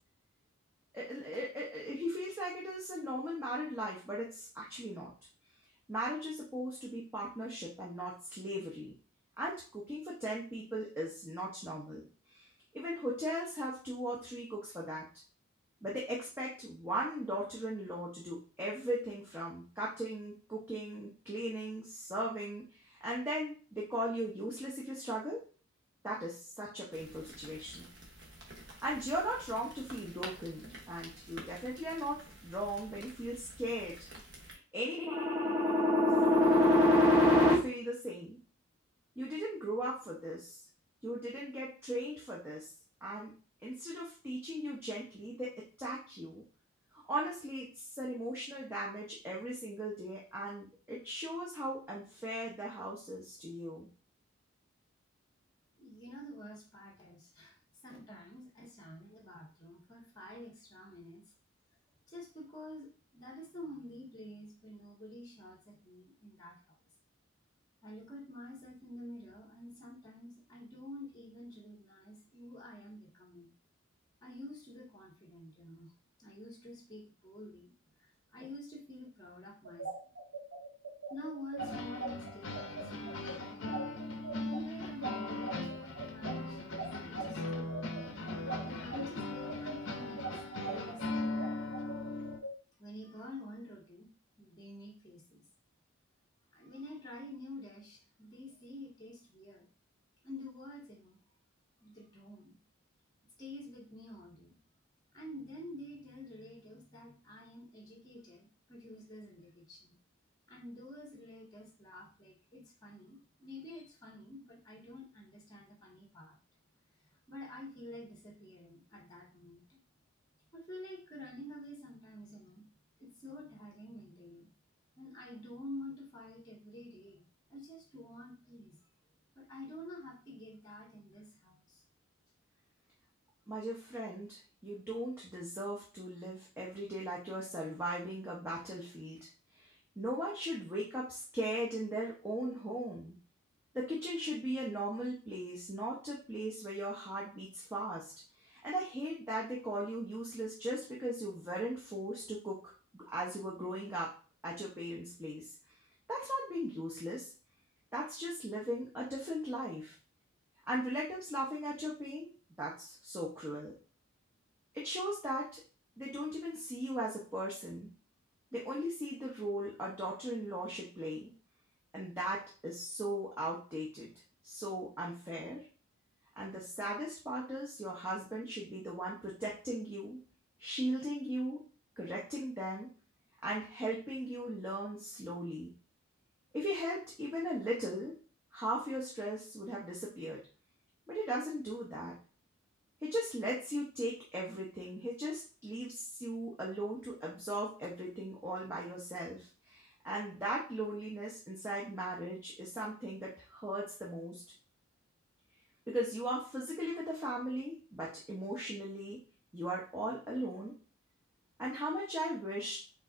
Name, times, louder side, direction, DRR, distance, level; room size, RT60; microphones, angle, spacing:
voice 1, 0.9-5.1 5.9-8.9 9.4-12.1 12.3-12.5 12.7-15.1 15.8-25.4 26.0-27.9 28.8-34.0 34.4-38.4 39.2-40.6 41.0-42.7 43.0-43.3 43.6-45.5 45.8-46.4 46.9-53.9 133.5-139.3 139.6-139.7 140.0-143.1 143.7-148.1 148.4-154.1 154.4-155.5 156.1-157.3 157.9-159.9 160.7-162.3 162.6-163.7 164.7-165.6 166.0-167.9 168.5-171.3 171.9-174.1 174.4-175.7 176.4-180.2 180.6-181.6 182.0-182.9 183.4-185.7 186.5-188.1 188.5-190.4 191.1-192.1 193.0-204.4 205.9-209.2 209.5-210.7 211.6-212.8, equal, 10° right, -5 dB, 0.7 m, -36 dB
sound 1, 26.9-34.5, right 1 dB, 55° right, 1.0 m, -51 dB
voice 2, 55.8-57.6 57.8-61.2 62.1-66.8 67.8-73.5 74.2-75.9 76.2-77.7 78.0-79.9 81.1-83.5 84.4-87.7 88.1-90.4 90.6-91.7 92.8-94.1 94.4-95.4 96.5-99.7 100.2-101.2 101.8-102.6 103.4-104.6 105.1-110.0 110.5-116.3 117.3-119.8 120.5-122.7 123.0-124.5 125.0-127.2 127.5-128.7 129.3-131.8, left 1 dB, 20° left, -2 dB, 1.5 m, -49 dB
sound 2, 79.6-89.0 89.4-92.5, right 3 dB, 80° right, 0.9 m, -41 dB
sound 3, 81.6-92.4, left 2 dB, 60° left, 0.6 m, -39 dB
4.5 x 4.0 x 2.5 m, 0.37 s
head